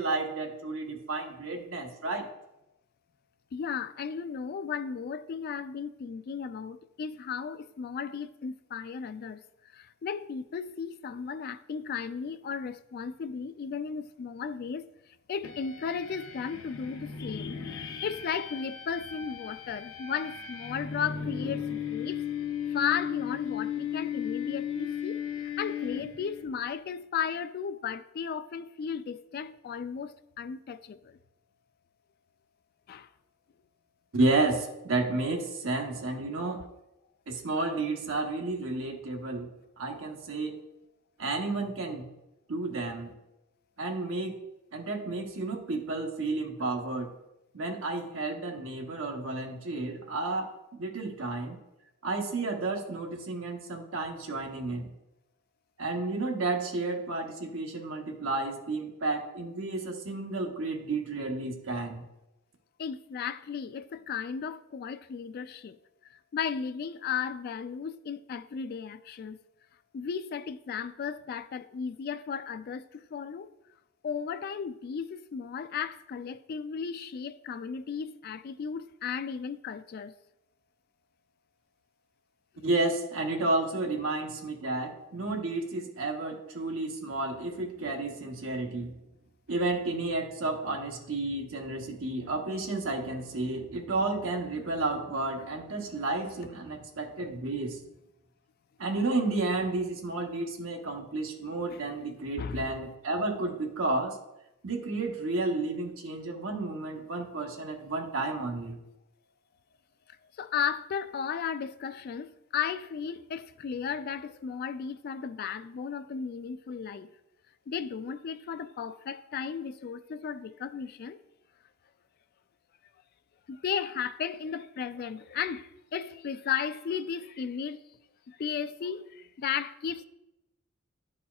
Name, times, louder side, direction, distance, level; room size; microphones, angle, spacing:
voice 1, 0.0-2.3 34.1-36.6 37.3-39.5 39.8-40.6 41.2-42.1 42.5-43.1 43.8-44.4 44.7-47.1 47.5-51.6 52.0-54.9 55.8-62.0 82.6-89.0 89.5-97.8 98.8-104.2 104.6-108.8, right 2 dB, 75° right, 1.0 m, -31 dB
voice 2, 3.5-9.4 9.7-14.9 15.3-22.2 22.7-31.2 32.9-33.1 62.8-65.8 66.3-69.4 69.9-73.5 74.0-80.1 82.5-82.6 102.4-102.7 110.4-117.1 117.7-121.2 123.5-127.8 128.3-130.1, left 7 dB, 50° left, 0.3 m, -35 dB
sound 1, 15.4-26.5, left 8 dB, 90° left, 0.8 m, -36 dB
11.5 x 4.2 x 2.3 m
head